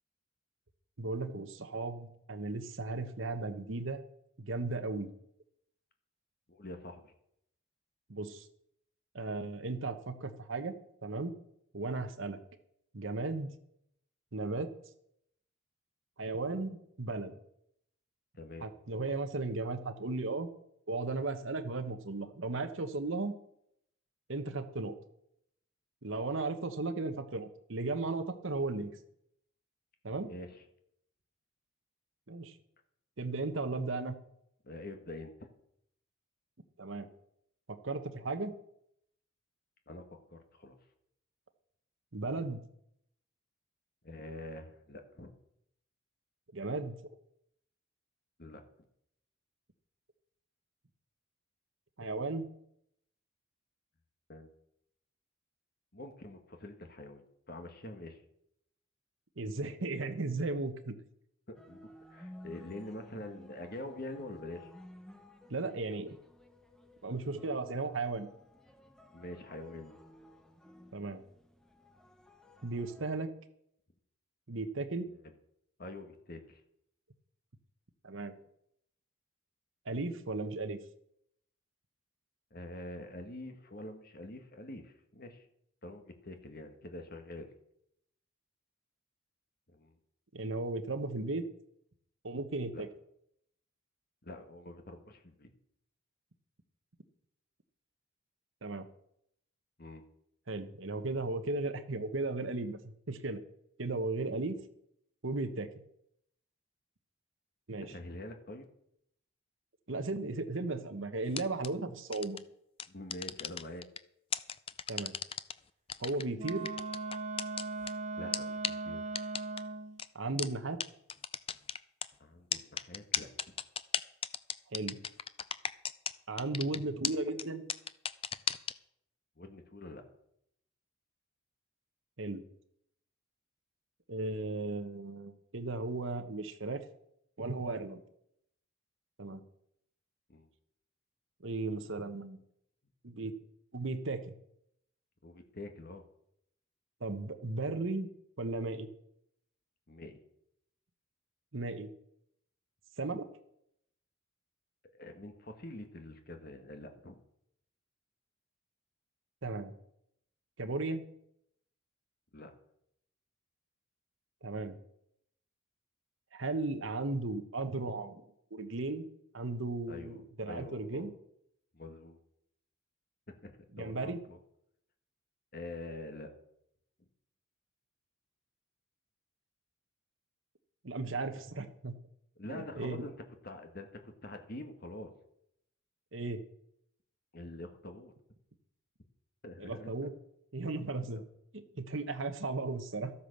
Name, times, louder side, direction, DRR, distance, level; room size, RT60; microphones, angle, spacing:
voice 1, 1.0-4.0 4.4-5.1 8.1-8.5 9.1-10.8 11.0-11.3 11.7-12.4 12.9-13.5 14.3-14.7 16.2-17.3 18.6-20.5 20.9-23.4 24.3-24.9 26.0-28.9 30.0-30.3 32.3-32.5 33.2-34.2 36.8-37.1 37.7-38.5 42.1-42.6 46.5-47.0 52.0-52.5 59.4-61.0 65.5-66.2 67.0-68.3 70.9-71.2 72.6-73.3 74.5-75.1 78.0-78.3 79.9-80.8 90.3-91.4 92.2-92.9 98.6-98.9 100.5-103.4 103.8-104.6 105.2-105.7 107.7-107.9 109.9-112.4 114.9-115.1 116.0-116.7 120.1-120.8 124.7-125.0 126.3-127.7 132.2-132.4 134.1-136.8 137.4-138.0 139.2-139.4 141.4-142.4 143.0-143.3 143.7-144.3 147.0-148.1 148.4-148.9 151.5-151.9 153.0-153.3 159.4-159.7 160.6-161.0 164.4-164.8 166.3-168.2 168.5-169.0 169.3-171.1 173.7-174.2 180.8-181.9 182.5-183.0 186.1-186.4 189.6-190.2 190.5-191.2 191.5-193.1, right 3 dB, 65° right, 9 dB, 1.1 m, -35 dB
voice 2, 6.5-7.1 18.4-18.7 30.0-30.5 34.6-35.5 39.9-40.1 40.3-40.8 44.0-45.3 48.4-48.6 54.3-54.5 55.9-58.2 61.5-64.7 69.1-70.0 75.0-75.2 75.8-76.6 82.5-85.4 85.8-87.5 89.7-90.0 92.7-92.8 94.2-95.5 99.8-100.0 107.9-108.6 112.9-113.9 118.2-119.0 122.2-123.3 129.4-130.0 140.3-140.5 145.2-146.0 149.9-150.2 154.9-157.2 162.3-162.5 169.9-171.0 171.7-172.2 173.4-174.4 175.5-176.3 182.4-183.1 183.4-185.1 187.3-188.1 189.4-189.9, left 1 dB, 45° left, 6 dB, 1.5 m, -45 dB
sound 1, 61.5-73.2, left 1 dB, 5° left, 0.9 m, -56 dB
sound 2, 111.3-111.7 112.1-112.4 112.8-114.0 114.3-115.5 115.9-117.9 118.3-118.4 118.6-118.7 119.1-119.6 120.0-120.1 120.4-120.5 120.8-120.9 121.1-122.0 122.5-126.1 126.4-126.8 127.0-127.1 127.4-127.5 127.7-128.7, left 8 dB, 25° left, 0.4 m, -34 dB
Wind instrument woodwind instrument, 116.4-120.0, right 3 dB, 30° right, 1.0 m, -39 dB
13.0 x 8.5 x 6.7 m, 0.75 s
head